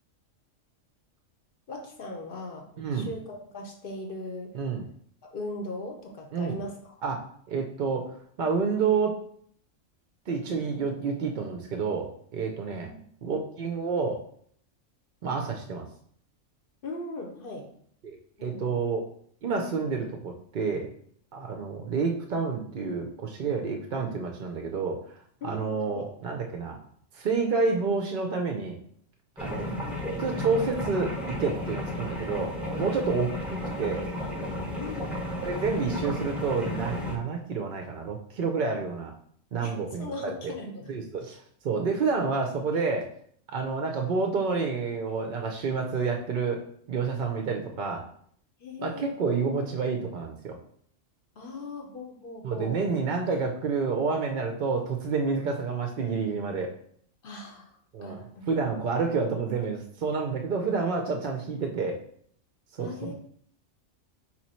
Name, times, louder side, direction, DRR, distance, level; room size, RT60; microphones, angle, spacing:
voice 1, 1.7-2.7 2.9-4.6 5.3-6.7 12.7-13.0 16.8-17.7 18.4-18.9 25.4-26.0 29.6-29.9 34.7-35.2 39.6-40.9 42.7-42.9 48.6-49.3 51.4-52.9 57.2-57.7 58.0-58.5 62.8-63.1, left 2 dB, 55° left, 2 dB, 0.8 m, -39 dB
voice 2, 2.8-3.1 4.5-4.8 6.3-6.6 7.0-9.2 10.3-12.9 13.2-14.2 15.2-15.9 18.0-19.0 19.4-20.9 21.3-25.0 25.4-26.8 27.1-28.8 29.4-29.7 30.2-34.0 35.4-39.1 39.5-40.5 40.9-43.1 43.5-46.6 46.9-48.1 48.8-50.6 52.4-56.7 57.9-58.2 58.5-62.0 62.7-63.1, right 4 dB, 60° right, 2 dB, 0.6 m, -29 dB
sound 1, 29.4-37.2, left 1 dB, ahead, 0.5 m, -33 dB
4.2 x 3.0 x 4.2 m, 0.63 s
omnidirectional pair, 1.3 m